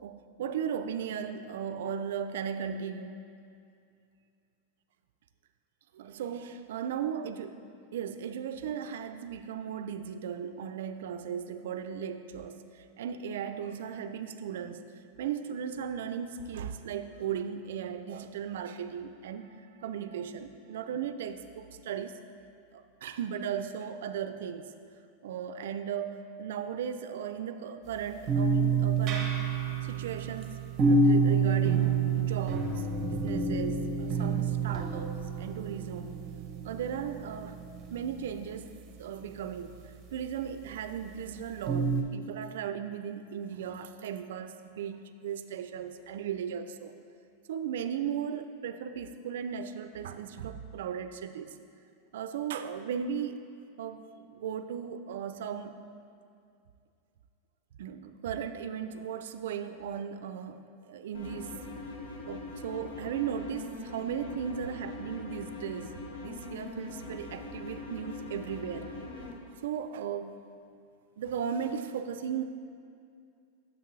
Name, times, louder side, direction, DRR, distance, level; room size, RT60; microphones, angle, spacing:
voice 1, 0.0-3.2 5.9-7.6 7.9-14.8 15.2-22.2 22.7-24.7 25.2-29.4 29.8-30.6 30.9-36.1 36.6-37.6 37.9-38.7 39.0-39.7 40.1-46.9 47.5-51.6 52.1-53.4 53.8-55.8 57.8-61.7 62.3-68.9 69.5-70.4 71.2-72.4, right 8 dB, 75° right, 10 dB, 0.3 m, -36 dB
sound 1, 28.3-38.5 41.7-42.0, right 4 dB, 25° right, 0.7 m, -28 dB
sound 2, 61.1-69.3, left 3 dB, 75° left, 0.8 m, -42 dB
7.3 x 5.8 x 3.2 m, 2.4 s
supercardioid pair, 165°, 0 cm